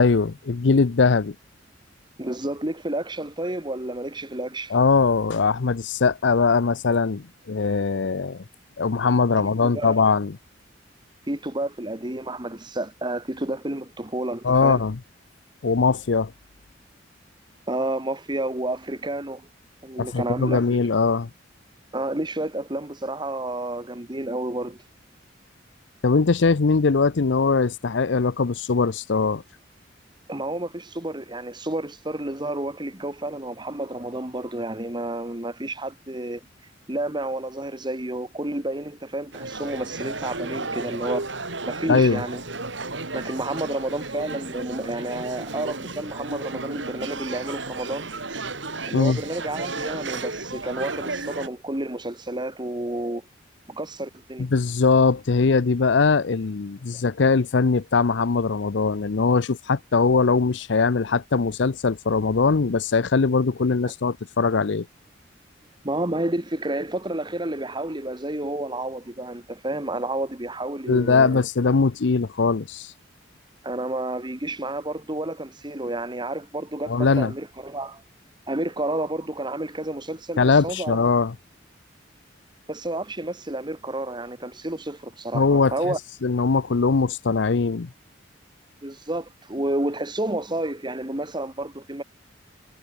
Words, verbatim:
ايوه الجيل الذهبي. بالظبط. ليك في الاكشن طيب ولا مالكش في الاكشن؟ اه احمد السقا بقى مثلا، آه، ومحمد تيتو رمضان بقى. طبعا. تيتو بقى في القديم، احمد السقا، تيتو ده فيلم الطفولة انت فاهم. اه ومافيا. اه مافيا وافريكانو اللي كان افريكانو عامل جميل افريكانو. اه. اه ليه شوية افلام بصراحة جامدين قوي برضه. طب انت شايف مين دلوقتي ان هو يستحق لقب السوبر ستار؟ ما هو ما فيش سوبر، يعني السوبر ستار اللي ظهر واكل الجو فعلا هو محمد رمضان برضه، يعني ما ما فيش حد لامع ولا ظاهر زيه. كل الباقيين انت فاهم تحسهم ممثلين تعبانين كده اللي هو ما فيش ايوه يعني. لكن محمد رمضان فعلا مم- يعني اقرب مثال محمد رمضان البرنامج اللي عمله في رمضان، اللي هو برنامج عادي يعني بس كان واخد الصدى من كل المسلسلات ومكسر الدنيا. بالظبط، هي دي بقى الذكاء الفني بتاع محمد رمضان، ان هو شوف حتى هو لو مش هيعمل حتى مسلسل في رمضان بس هيخلي برضو كل الناس تقعد تتفرج عليه. ما ما هي دي الفكرة، هي الفترة الأخيرة اللي بيحاول يبقى زيه هو العوضي بقى أنت فاهم، العوضي بيحاول لا ي... بس دمه تقيل خالص. أنا ما بيجيش معاه برضه ولا تمثيله، يعني عارف برضه جت ولا فترة انا. أمير كرارة. أمير كرارة برضه كان عامل كذا مسلسل بس هو كلبش بقى، اه. بس ما بيعرفش يمثل أمير كرارة، يعني تمثيله صفر بصراحة هو فهو. تحس ان هم كلهم مصطنعين. بالظبط و... وتحسهم وسايط، يعني مثلا برضه في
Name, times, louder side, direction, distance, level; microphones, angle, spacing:
voice 1, 0.0-1.3 4.7-8.4 8.8-10.4 14.4-15.0 15.6-16.3 20.0-21.3 26.0-29.4 41.9-42.2 48.9-49.2 54.4-64.9 70.9-72.9 76.9-77.3 80.4-81.3 85.3-85.7 86.2-87.9, left 4 dB, 65° left, 0.6 m, -21 dB
voice 2, 2.2-4.8 9.4-10.0 11.3-14.8 17.7-19.5 19.8-20.6 21.9-24.8 30.3-36.4 36.9-41.3 41.6-42.4 43.1-48.1 48.9-53.2 53.7-54.5 63.8-63.9 65.8-71.5 73.6-78.0 78.5-81.0 82.7-86.0 88.8-92.0, right 1 dB, 25° right, 2.1 m, -30 dB
sound 1, 39.3-51.5, right 3 dB, 70° right, 5.0 m, -33 dB
head